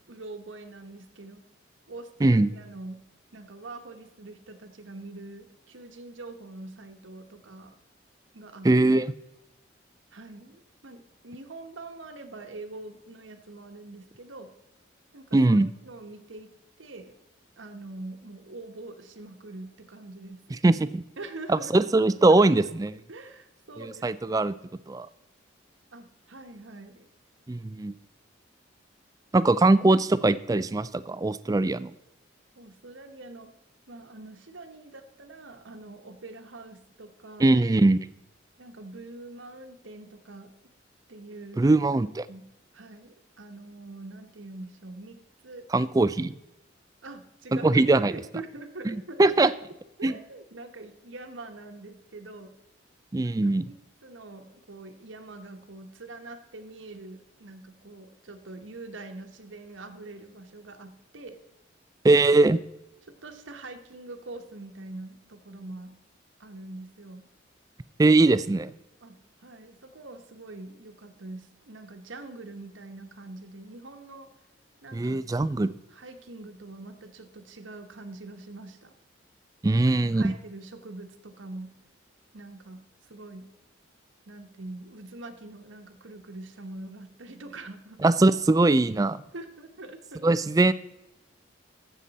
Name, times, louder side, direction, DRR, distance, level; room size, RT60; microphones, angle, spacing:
voice 1, 0.1-1.4 1.9-3.0 3.3-7.8 8.3-8.7 10.1-14.5 15.1-16.5 16.8-17.2 17.6-20.6 21.2-21.9 22.3-22.4 23.1-24.5 25.9-27.1 32.6-33.5 33.9-37.5 38.6-40.5 41.1-41.6 42.3-42.5 42.7-45.7 47.0-47.7 48.0-49.3 50.0-52.5 53.2-61.4 63.0-66.0 66.4-67.2 69.0-74.3 74.8-75.2 75.9-78.9 79.7-79.8 80.1-81.8 82.3-83.5 84.3-88.0 89.3-90.3, right 2 dB, 85° right, 6 dB, 1.2 m, -44 dB
voice 2, 8.6-9.1 15.3-15.7 20.6-21.0 21.5-23.0 24.0-24.5 24.9-25.1 27.5-27.9 29.3-31.9 37.4-38.1 41.6-42.2 45.7-46.3 47.6-48.2 48.9-49.5 50.0-50.1 53.1-53.6 62.0-62.6 68.0-68.7 74.9-75.7 79.6-80.3 88.0-89.2 90.2-90.7, right 2 dB, 20° right, 15 dB, 0.3 m, -21 dB
15.0 x 6.8 x 4.2 m, 0.91 s
head